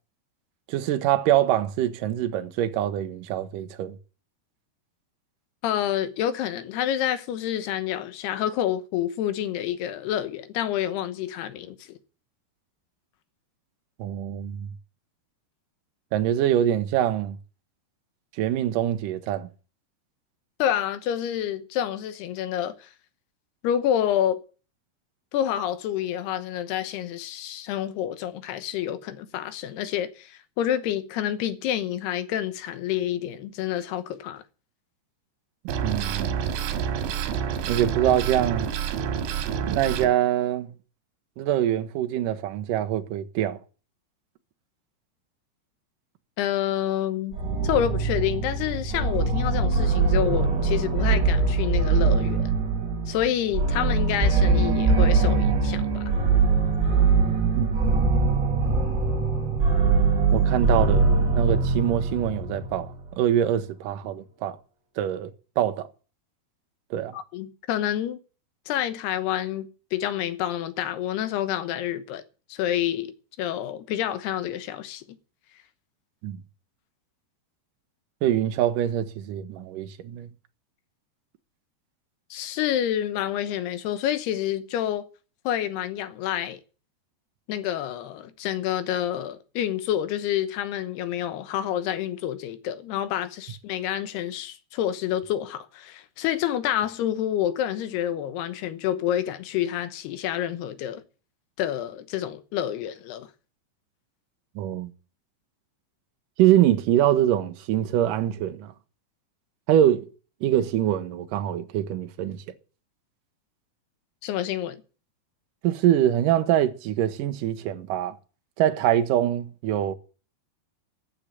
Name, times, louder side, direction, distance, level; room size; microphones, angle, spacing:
voice 1, 0.7-4.0 14.0-14.7 16.1-17.4 18.4-19.5 35.8-36.5 37.7-38.7 39.6-40.7 41.4-43.6 57.5-57.7 60.3-61.1 61.4-64.6 65.0-65.3 65.6-65.9 66.9-67.2 76.2-76.4 78.2-80.3 104.6-104.9 106.4-108.7 109.7-110.1 110.4-112.4 115.6-118.2 118.6-119.9, right 11 dB, 70° right, 2.2 m, -24 dB
voice 2, 5.6-12.0 20.6-22.9 23.6-24.4 25.3-34.4 46.4-52.5 53.1-56.1 67.1-68.2 68.7-72.2 72.5-75.2 82.3-85.0 85.4-86.6 87.5-101.0 101.6-103.3 114.2-114.8, left 11 dB, 80° left, 3.1 m, -28 dB
sound 1, 35.7-40.1, right 8 dB, 90° right, 3.5 m, -28 dB
sound 2, 47.3-63.0, right 4 dB, 35° right, 2.5 m, -22 dB
13.5 x 7.3 x 8.5 m
omnidirectional pair, 4.7 m